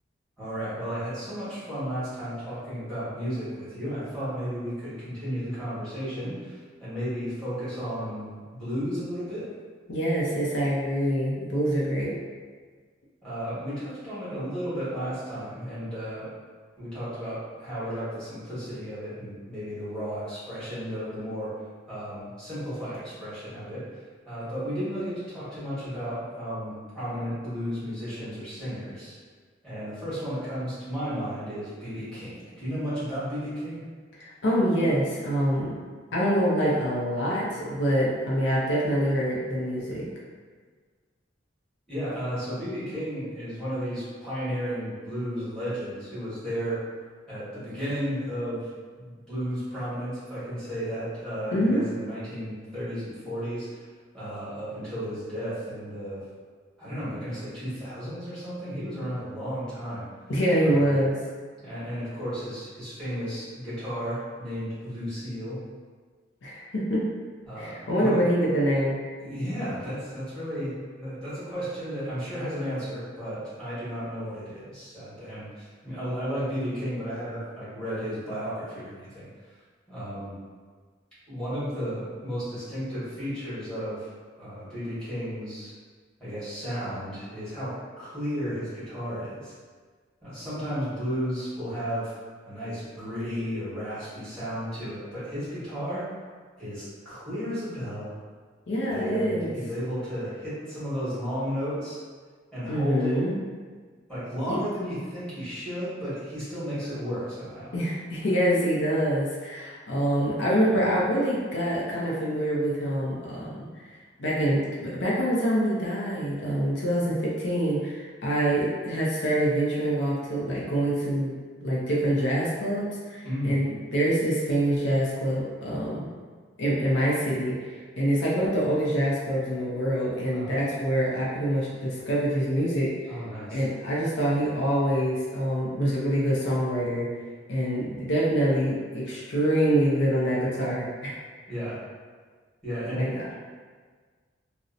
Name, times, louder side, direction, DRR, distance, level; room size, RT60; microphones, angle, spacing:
voice 1, 0.4-9.4 13.2-16.3 16.8-21.5 21.9-23.8 24.2-29.1 29.6-33.8 41.9-46.8 47.3-48.7 48.9-53.8 54.1-56.2 56.8-60.0 60.6-60.9 61.6-65.6 67.5-68.2 69.2-70.7 71.0-79.3 79.9-80.4 81.3-84.1 84.4-85.7 86.2-89.5 90.2-92.1 92.4-96.0 96.6-98.1 98.9-102.0 102.5-103.2 104.1-107.7 123.2-123.6 130.3-130.5 133.1-133.6 141.5-141.8 142.6-143.1, equal, 5° left, -13 dB, 1.2 m, -33 dB
voice 2, 9.9-12.2 34.2-35.7 36.1-40.1 51.5-51.8 60.3-61.1 66.4-67.0 67.6-69.0 98.7-99.5 102.7-103.3 104.5-104.6 107.7-121.3 121.6-126.1 126.6-133.2 133.5-137.1 137.5-141.2 143.0-143.2, equal, 65° left, -5 dB, 0.5 m, -25 dB
2.6 x 2.0 x 2.5 m, 1.6 s
head